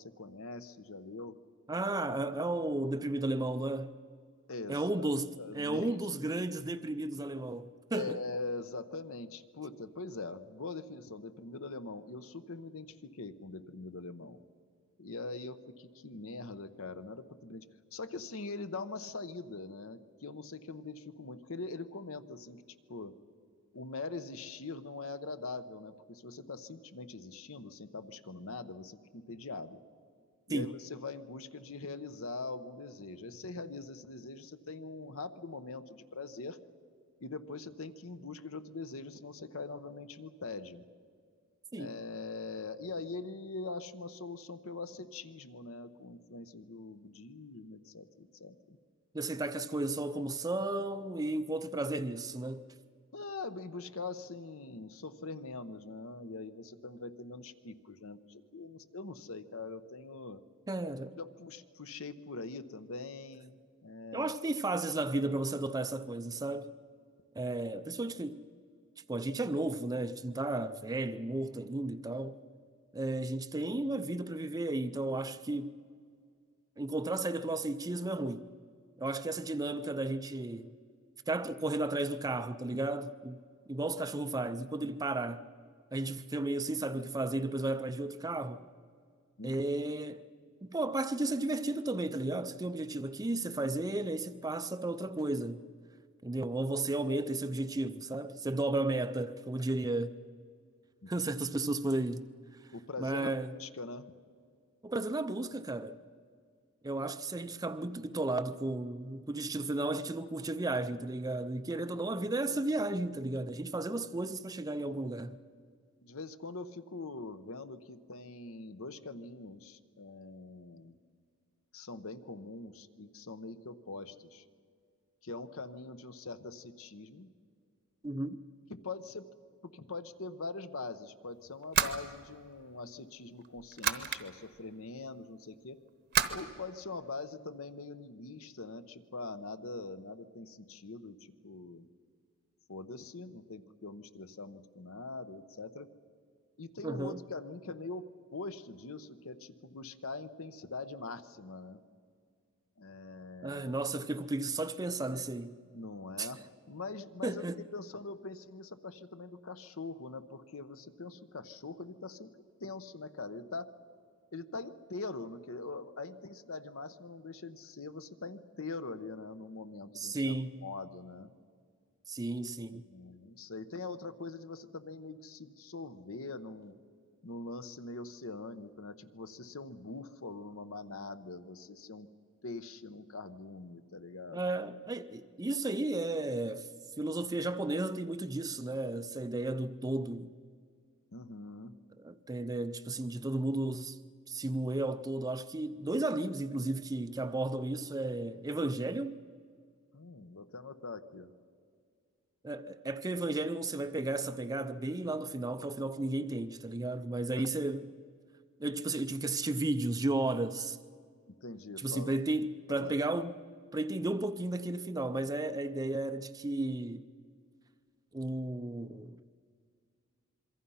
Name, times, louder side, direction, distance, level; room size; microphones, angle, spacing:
voice 1, 0.0-1.4 4.5-5.1 5.4-6.0 7.9-14.4 15.0-22.6 22.9-23.2 23.7-29.8 30.5-36.6 37.2-40.8 41.7-48.8 53.1-60.4 61.2-64.4 89.4-89.6 101.0-101.1 102.7-104.1 116.0-121.0 121.7-124.4 125.2-127.3 128.7-129.3 129.6-135.8 136.3-141.9 142.7-145.9 146.6-151.8 152.8-153.7 155.7-163.7 164.3-170.4 170.6-171.3 172.7-176.8 177.2-182.1 182.4-184.5 191.1-191.7 199.9-201.3 207.3-207.5 211.4-212.2 212.7-212.9, left 3 dB, 65° left, 1.0 m, -43 dB
voice 2, 1.7-3.9 4.7-8.2 30.5-30.7 41.7-41.9 49.1-52.7 60.7-61.1 64.1-66.7 67.4-68.4 69.1-72.4 72.9-75.8 76.8-78.5 79.0-80.7 81.3-83.4 83.7-85.4 85.9-88.6 89.4-90.2 90.6-95.7 96.2-100.2 101.1-102.3 103.0-103.5 104.8-106.0 106.8-115.4 128.0-128.4 146.8-147.2 153.4-155.6 156.2-156.3 157.2-157.5 169.9-170.7 172.1-172.8 184.3-186.7 187.0-190.3 192.0-194.0 194.3-199.2 202.4-207.9 208.6-210.8 211.8-213.4 213.7-217.1 218.1-219.2, right 2 dB, 15° right, 0.5 m, -34 dB
sound 1, 131.5-132.8 133.4-134.2 136.1-136.4, right 8 dB, 50° right, 1.0 m, -30 dB
26.5 x 23.0 x 5.7 m
head